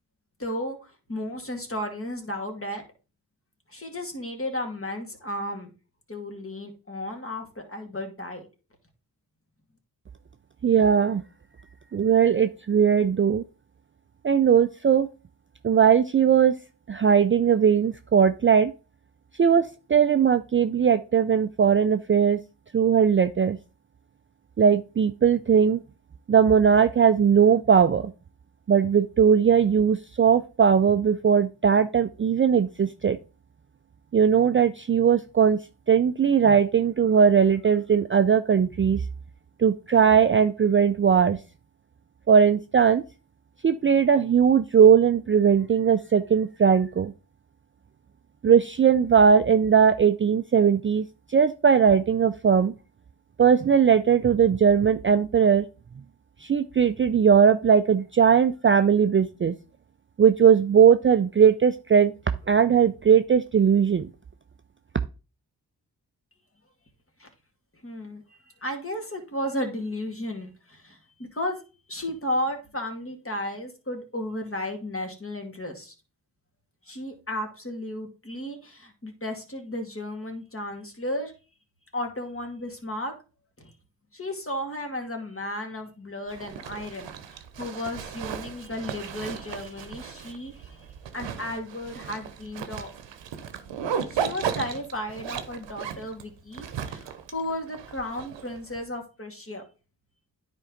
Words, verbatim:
Though most historians doubt that, she just needed a man's arm to lean on after Albert died. Yeah, well, it's weird though. And also, while she was hiding away in Scotland, she was still remarkably active in foreign affairs through her letters. Like, people think the monarch has no power, but Victoria used soft power before that term even existed. You know that she was constantly writing to her relatives in other countries to try and prevent wars. For instance, she played a huge role in preventing a second Franco Prussian war in the eighteen seventies just by writing a firm, personal letter to the German emperor. She treated Europe like a giant family business, which was both her greatest strength and her greatest illusion. Hmm. I guess it was a delusion because she thought family ties could override national interest. She absolutely detested the German Chancellor Otto von Bismarck. She saw him as a man of blood and iron who was ruining the liberal Germany she and Albert had dreamed of. She was terrified of her daughter Vicky, who was the crown princess of Prussia.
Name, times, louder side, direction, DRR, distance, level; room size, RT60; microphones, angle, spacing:
voice 1, 0.4-2.8 3.7-5.7 6.1-8.5 67.2-67.3 67.7-71.0 71.3-71.6 71.9-75.9 76.8-81.3 81.9-83.1 83.6-83.7 84.1-90.9 91.1-92.9 94.1-99.6, left 1 dB, 30° left, 3 dB, 2.3 m, -34 dB
voice 2, 10.6-11.2 11.9-13.4 14.2-15.1 15.6-16.6 16.9-18.7 19.4-22.4 22.7-23.6 24.6-25.8 26.3-28.1 28.7-33.2 34.1-35.6 35.9-39.0 39.6-41.4 42.3-43.0 43.6-47.1 48.4-52.7 53.4-55.7 56.4-59.6 60.2-62.1 62.5-64.1, right 7 dB, 30° right, 10 dB, 0.4 m, -19 dB
Zipper (clothing), 86.3-98.8, right 8 dB, 85° right, 0.8 m, -35 dB
9.6 x 4.5 x 3.8 m, 0.33 s
supercardioid pair, 40°, 43 cm